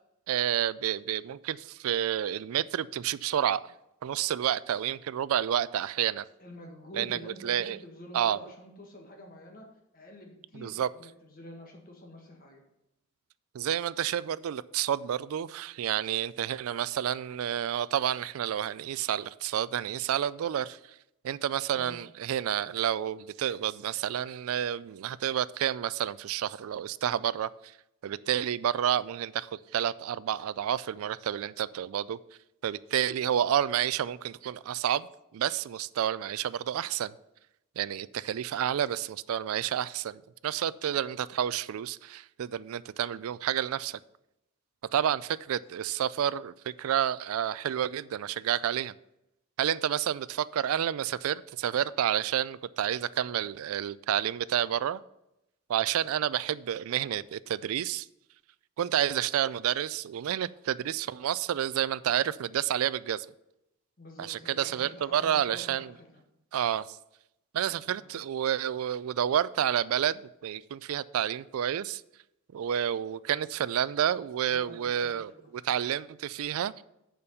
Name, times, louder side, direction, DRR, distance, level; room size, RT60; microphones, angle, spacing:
voice 1, 0.3-3.6 4.0-6.2 7.0-7.8 8.1-8.4 10.5-10.9 13.5-20.8 21.2-27.5 28.0-32.2 32.6-35.1 35.3-37.1 37.8-44.0 44.9-46.5 46.8-48.9 49.6-55.0 55.7-58.1 58.8-63.3 64.2-65.9 66.5-67.0 67.5-72.0 72.5-75.3 75.6-76.8, right 10 dB, 75° right, 19 dB, 0.3 m, -30 dB
voice 2, 6.4-9.7 9.9-12.6 21.7-22.0 64.0-66.2 67.9-68.2 74.5-75.5, left 1 dB, 40° left, 1 dB, 1.6 m, -48 dB
6.9 x 5.1 x 6.9 m, 0.86 s
head